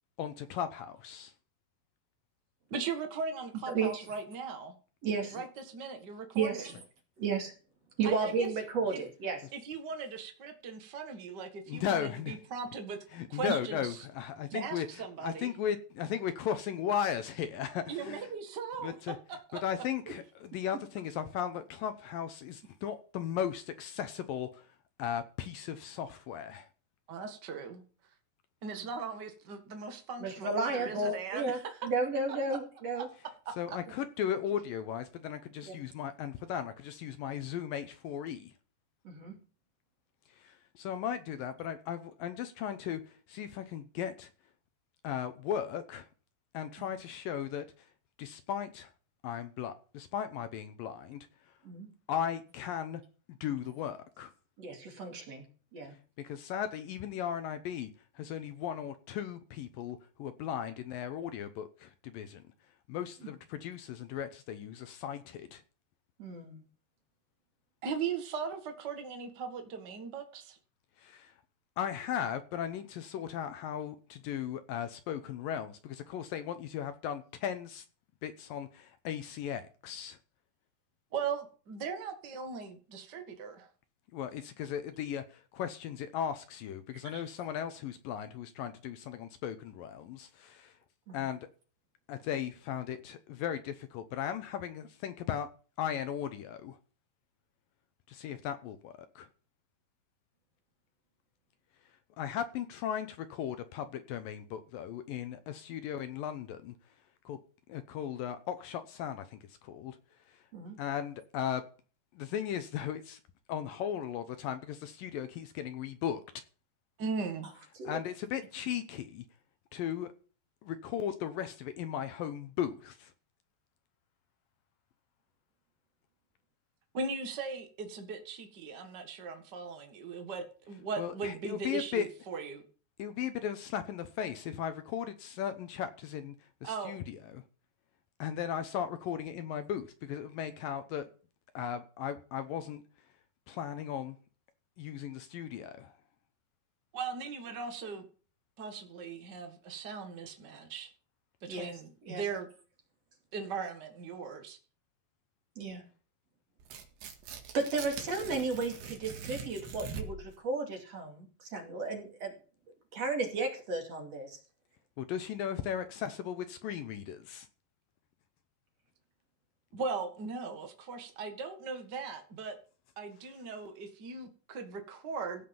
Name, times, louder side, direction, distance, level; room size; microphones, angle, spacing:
voice 1, 0.2-1.3 11.7-12.4 13.1-14.9 15.2-18.3 18.8-19.2 19.6-24.7 25.0-26.7 33.6-38.5 40.4-44.3 45.0-46.1 46.5-47.6 48.2-48.9 49.2-51.3 52.1-53.0 53.4-54.3 56.2-57.9 58.2-62.4 62.9-65.6 71.0-71.3 71.8-77.9 78.2-80.2 84.1-90.7 91.1-91.5 92.1-95.5 95.8-96.8 98.1-99.3 102.2-106.7 107.3-107.4 107.7-110.0 110.8-111.6 112.2-113.2 113.5-116.4 117.8-119.2 119.7-120.1 120.6-123.1 131.0-132.1 133.0-136.3 136.6-137.4 138.2-141.1 141.5-142.8 143.5-144.2 144.8-145.9 165.0-167.5, left 9 dB, 75° left, 2.2 m, -36 dB
voice 2, 2.7-4.7 5.3-6.7 8.0-8.5 8.9-9.0 9.5-13.0 13.3-14.0 14.5-15.5 17.9-18.9 19.3-19.6 27.1-27.8 28.6-31.8 32.3-32.6 32.9-33.1 33.4-33.8 67.8-70.6 81.1-83.7 117.0-117.5 126.9-132.6 136.6-137.0 146.9-148.0 148.6-150.9 151.5-152.5 153.3-154.6 169.7-172.5 173.0-175.5, right 5 dB, 70° right, 1.0 m, -39 dB
voice 3, 3.7-4.0 5.0-5.4 6.3-6.7 7.2-7.5 8.0-9.4 13.5-13.6 28.8-28.9 30.2-33.1 35.6-35.8 39.0-39.3 51.6-51.9 54.6-55.4 55.7-55.9 66.2-66.6 87.1-87.2 91.1-91.3 110.5-110.8 117.8-118.0 151.5-152.2 155.6-155.8 157.5-162.3 162.9-164.4, right 4 dB, 45° right, 3.2 m, -33 dB
Tearing, 156.6-160.3, right 6 dB, 85° right, 4.1 m, -43 dB
16.5 x 5.8 x 7.1 m
omnidirectional pair, 4.8 m